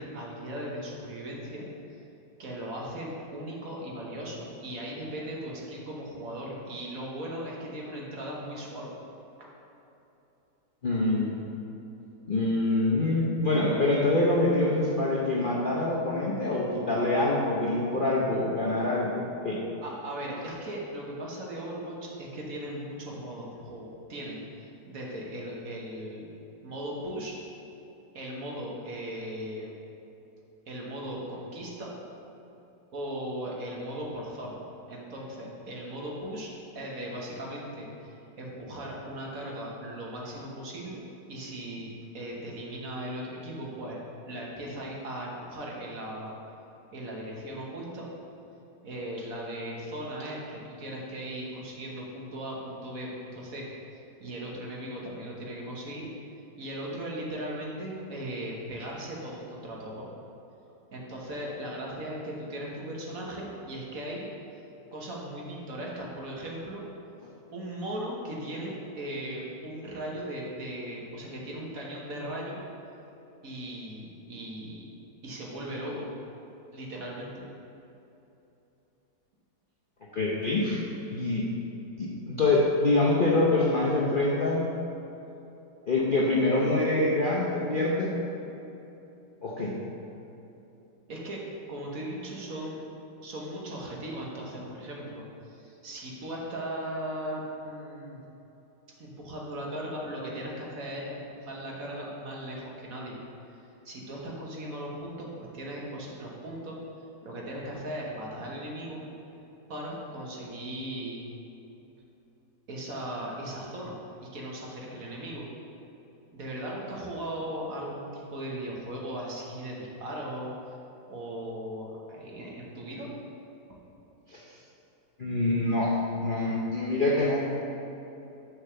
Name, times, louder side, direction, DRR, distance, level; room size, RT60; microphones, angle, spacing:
voice 1, 0.0-1.7 2.4-8.9 9.4-9.5 19.8-26.3 26.6-27.4 28.1-29.7 30.7-31.9 32.9-34.6 34.9-41.0 41.3-44.0 44.3-46.3 46.9-48.1 48.8-53.7 54.2-56.1 56.5-60.0 60.9-64.3 64.9-66.8 67.5-72.6 73.4-74.9 75.2-76.1 76.7-77.5 91.1-91.4 91.7-92.8 93.2-98.2 99.0-103.2 103.5-106.8 107.2-109.0 109.7-111.3 112.7-113.9 114.2-115.4 116.3-120.5 121.1-123.1, right 1 dB, 55° right, -3 dB, 1.5 m, -38 dB
voice 2, 10.8-11.3 12.3-19.6 80.1-80.8 81.1-81.4 82.0-84.7 85.9-88.1 89.4-89.7 124.3-124.6 125.2-126.0 126.2-127.4, left 2 dB, 45° left, -5 dB, 0.7 m, -25 dB
6.6 x 4.8 x 6.7 m, 2.9 s
omnidirectional pair, 1.9 m